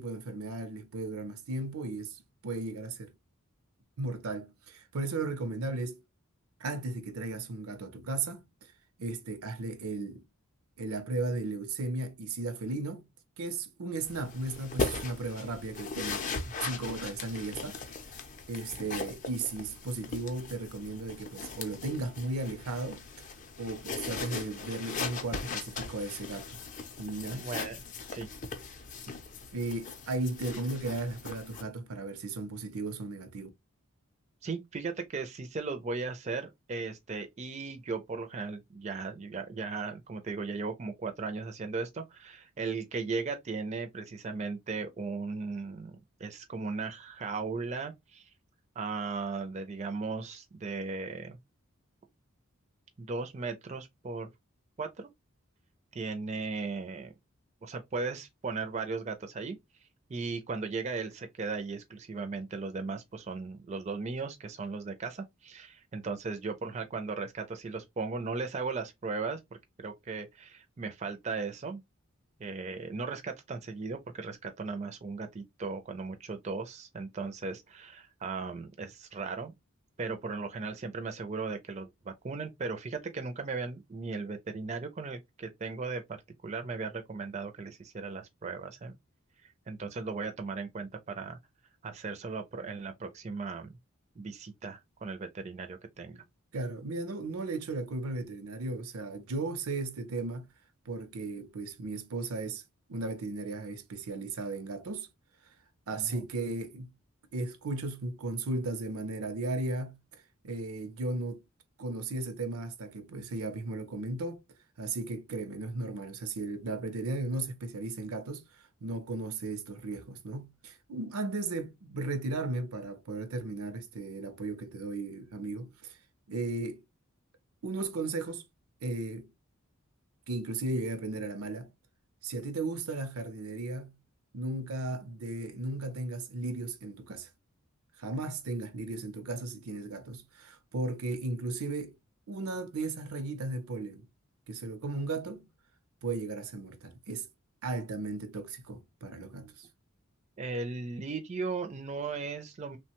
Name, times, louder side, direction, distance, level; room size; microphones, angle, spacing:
voice 1, 0.0-3.1 4.0-6.0 6.6-8.5 9.0-10.2 10.8-13.1 13.4-16.3 16.6-17.9 18.5-23.1 23.6-26.6 27.0-27.5 29.1-29.2 29.5-33.5 96.1-96.2 96.5-100.5 100.9-102.6 102.9-105.1 105.9-106.9 107.3-111.4 111.8-114.4 114.8-126.0 126.3-126.8 127.6-128.5 128.8-129.3 130.3-131.7 132.2-134.0 134.3-137.3 138.0-142.0 142.3-144.1 144.5-145.5 146.0-147.3 147.6-149.7, right 2 dB, 85° right, 0.6 m, -36 dB
sound 1, 14.0-31.6, left 4 dB, 35° left, 0.5 m, -39 dB
voice 2, 27.3-27.8 28.1-28.3 34.4-48.2 48.8-51.4 53.0-54.3 54.8-55.1 55.9-57.1 57.6-59.6 60.1-69.4 69.8-71.8 72.4-79.5 80.0-86.0 86.4-88.9 89.4-91.4 91.8-93.7 94.2-96.2 106.0-106.2 150.4-152.8, right 4 dB, 30° right, 0.4 m, -37 dB
3.1 x 2.1 x 2.8 m
head